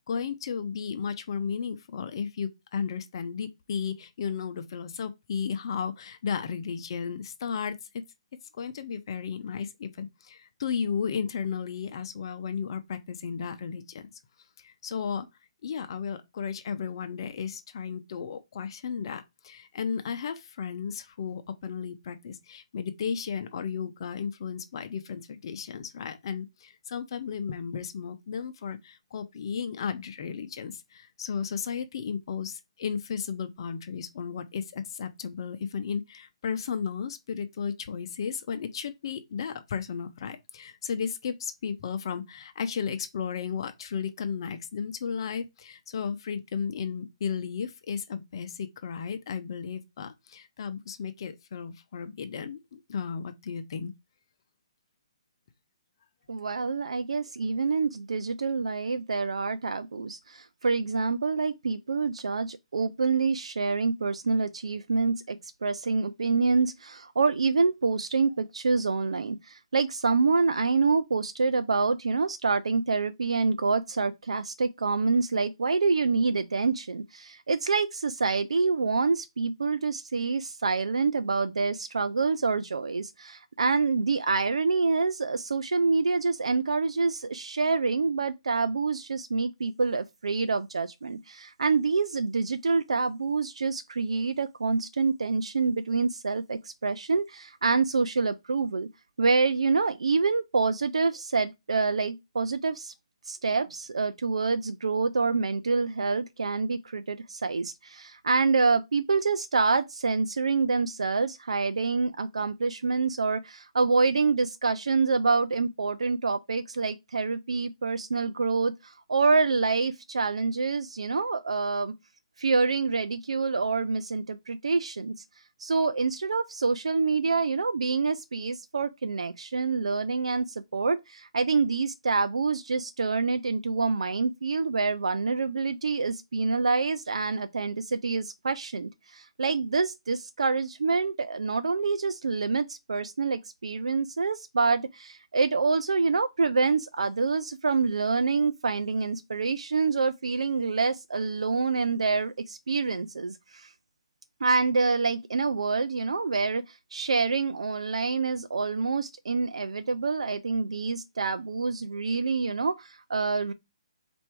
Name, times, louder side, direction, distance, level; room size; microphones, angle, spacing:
voice 1, 0.1-7.8 8.5-14.1 14.6-15.3 15.6-53.9, left 6 dB, 50° left, 0.6 m, -34 dB
voice 2, 56.3-98.9 99.2-102.9 103.3-121.9 122.4-125.1 125.6-153.7 154.4-163.5, right 4 dB, 85° right, 0.4 m, -27 dB
4.5 x 2.6 x 4.4 m
hypercardioid pair, 150°, 3 cm